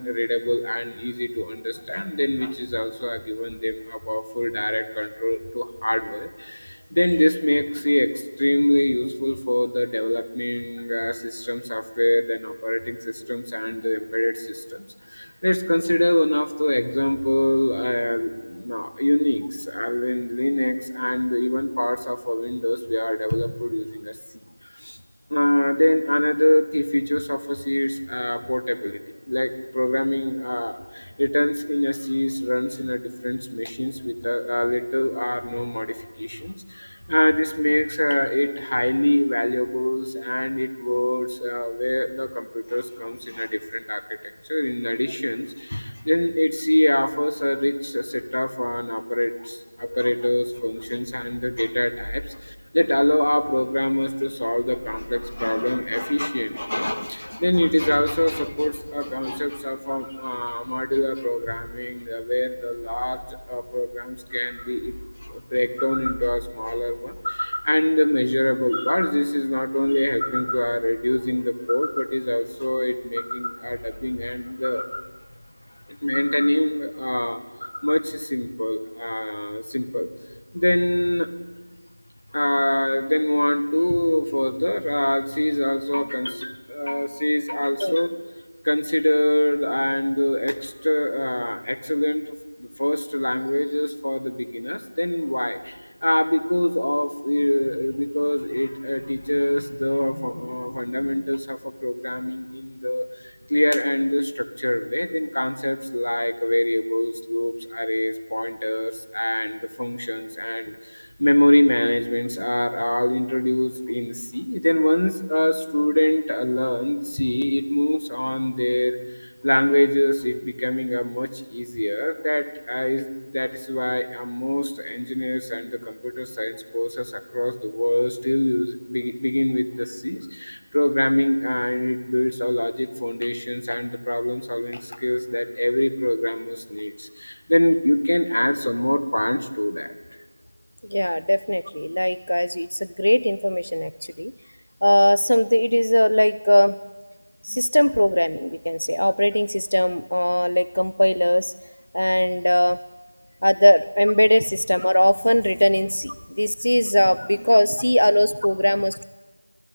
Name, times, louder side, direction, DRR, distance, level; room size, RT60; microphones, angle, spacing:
voice 1, 0.0-24.2 24.7-25.0 25.3-29.0 29.3-64.9 65.2-75.1 75.9-80.1 80.5-81.3 82.3-88.1 88.6-139.9 147.5-147.6, left 1 dB, 35° left, 12 dB, 1.3 m, -24 dB
voice 2, 140.9-143.9 144.2-144.3 144.8-146.8 147.4-151.5 151.9-152.8 153.4-159.0, equal, 75° left, 17 dB, 0.6 m, -19 dB
26.0 x 17.5 x 8.7 m, 1.4 s
figure-of-eight pair, 180°, 0 cm